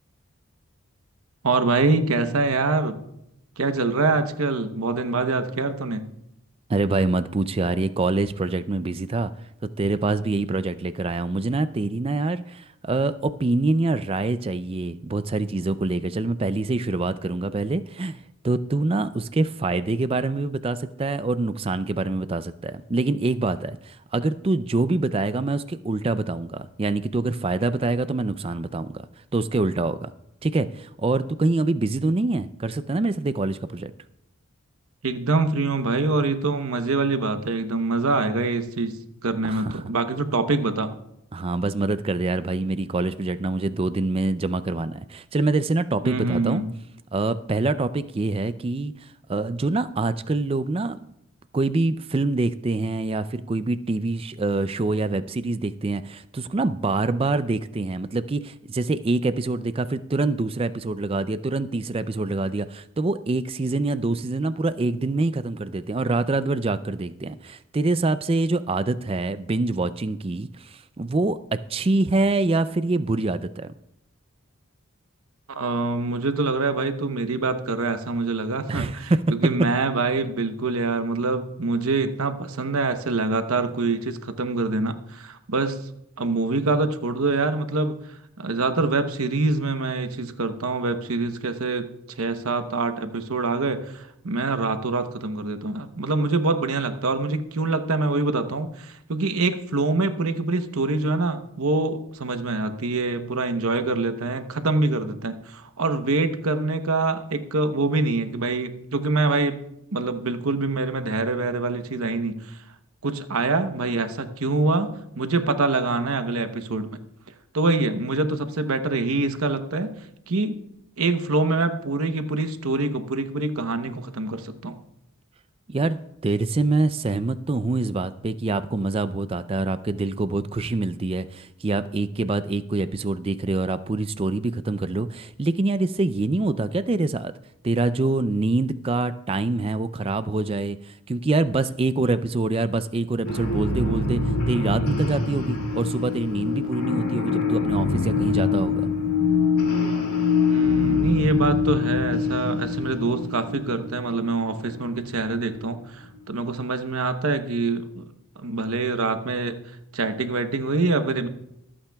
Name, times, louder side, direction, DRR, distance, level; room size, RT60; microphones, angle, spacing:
voice 1, 1.4-3.0 3.6-6.0 35.0-40.9 46.0-46.6 75.5-85.8 86.2-88.0 88.4-91.9 92.2-109.6 109.9-112.6 113.0-116.9 117.5-119.9 120.3-120.6 121.0-124.8 150.5-158.0 158.4-159.6 159.9-161.3, right 3 dB, 80° right, 8 dB, 0.9 m, -25 dB
voice 2, 6.7-9.3 9.6-29.0 29.3-30.1 30.4-33.9 39.4-39.8 41.3-46.6 47.1-51.1 51.5-73.7 78.7-79.2 125.7-137.3 137.6-144.2 144.5-148.9, right 2 dB, 25° right, 13 dB, 0.4 m, -25 dB
sound 1, 143.2-155.8, left 4 dB, 85° left, 2.5 m, -24 dB
25.0 x 8.7 x 2.3 m, 0.81 s
head